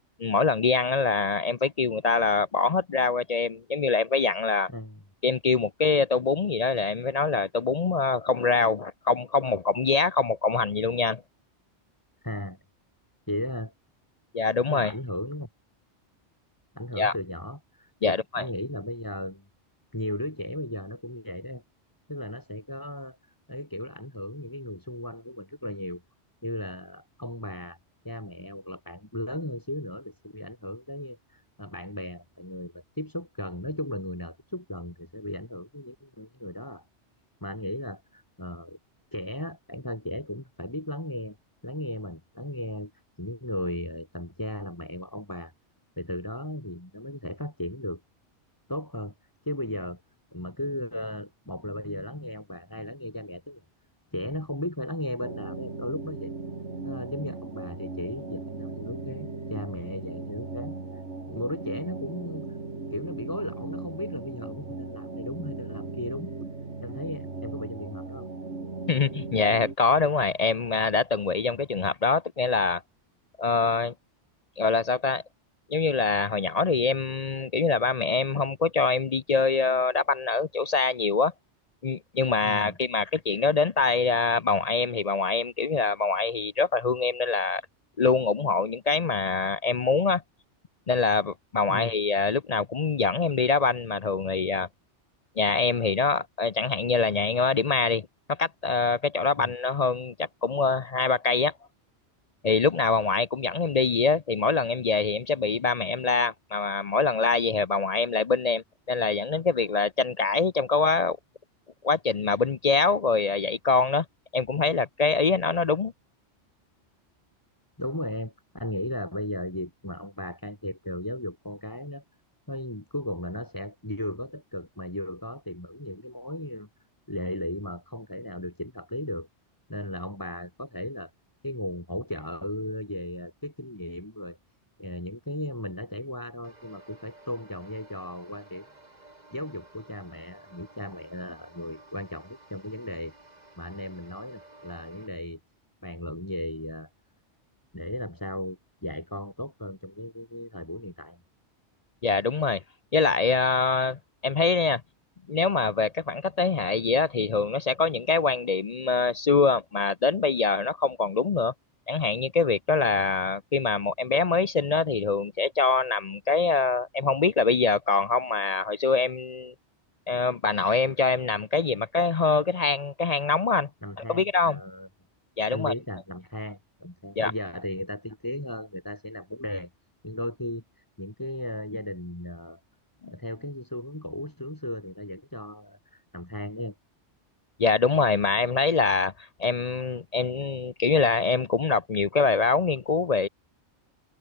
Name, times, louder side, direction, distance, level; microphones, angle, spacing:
voice 1, 0.2-4.7 5.2-11.2 14.3-14.9 17.0-17.1 18.0-18.4 68.9-72.8 73.4-73.9 74.6-75.2 75.7-81.3 81.8-87.6 88.0-90.2 90.9-94.7 95.4-98.1 98.4-101.5 102.4-111.2 111.8-114.0 114.3-115.9 152.0-152.6 152.9-154.8 155.3-161.5 161.9-169.5 170.1-173.7 174.1-174.6 175.4-175.7 177.2-177.3 187.6-189.1 189.4-193.3, left 4 dB, 40° left, 0.6 m, -24 dB
voice 2, 4.7-5.0 12.2-12.6 13.3-13.7 14.7-15.5 16.7-19.4 19.9-21.6 22.1-23.2 23.5-26.0 26.4-27.8 28.0-36.8 37.4-38.8 39.1-41.4 41.6-42.9 43.2-45.5 46.0-48.0 48.7-49.1 49.5-50.0 50.3-53.6 54.1-56.3 56.8-60.7 61.3-62.5 62.9-66.3 66.8-68.3 82.4-82.8 91.7-91.9 99.4-99.5 117.8-122.0 122.5-126.7 127.1-129.3 129.7-131.1 131.4-134.4 134.8-138.7 139.3-143.1 143.6-145.4 145.8-146.9 147.7-151.2 173.8-174.9 175.5-179.7 180.0-180.6 181.0-182.6 183.0-186.7, left 1 dB, 15° left, 3.2 m, -35 dB
sound 1, 55.2-69.8, right 3 dB, 80° right, 3.1 m, -37 dB
sound 2, 136.4-145.1, right 2 dB, 35° right, 2.9 m, -53 dB
omnidirectional pair, 1.2 m